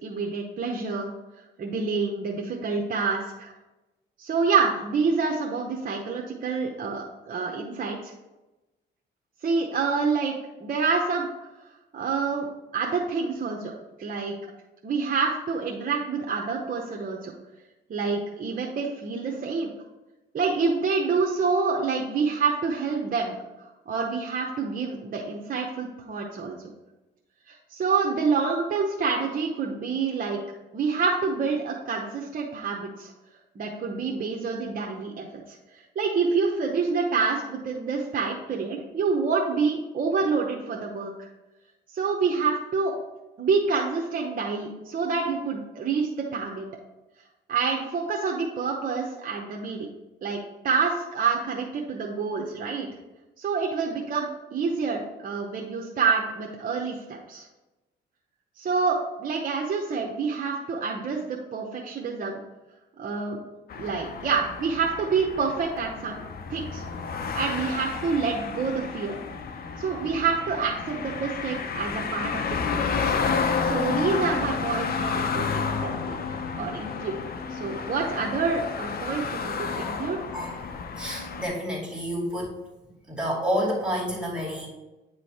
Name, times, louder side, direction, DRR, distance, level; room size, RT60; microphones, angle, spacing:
voice 1, 0.0-1.1 1.6-3.5 4.2-8.1 9.4-10.3 10.6-11.3 11.9-12.5 12.7-13.7 14.0-14.4 14.8-17.3 17.9-19.7 20.3-23.4 23.9-26.6 27.5-30.4 30.7-33.1 33.6-35.6 36.0-41.3 41.9-42.9 43.4-46.7 47.5-49.9 50.2-52.9 53.4-57.0 57.3-57.5 58.6-62.4 63.0-63.4 63.8-66.8 67.3-69.2 69.8-73.2 73.6-77.2 77.5-80.2, right 5 dB, 45° right, 0 dB, 0.8 m, -27 dB
sound 1, 63.7-81.4, left 5 dB, 50° left, 0.7 m, -31 dB
voice 2, 81.0-82.6 83.1-84.7, equal, 5° right, -4 dB, 2.4 m, -29 dB
9.1 x 3.1 x 4.2 m, 1.1 s
cardioid pair, 90°, 20 cm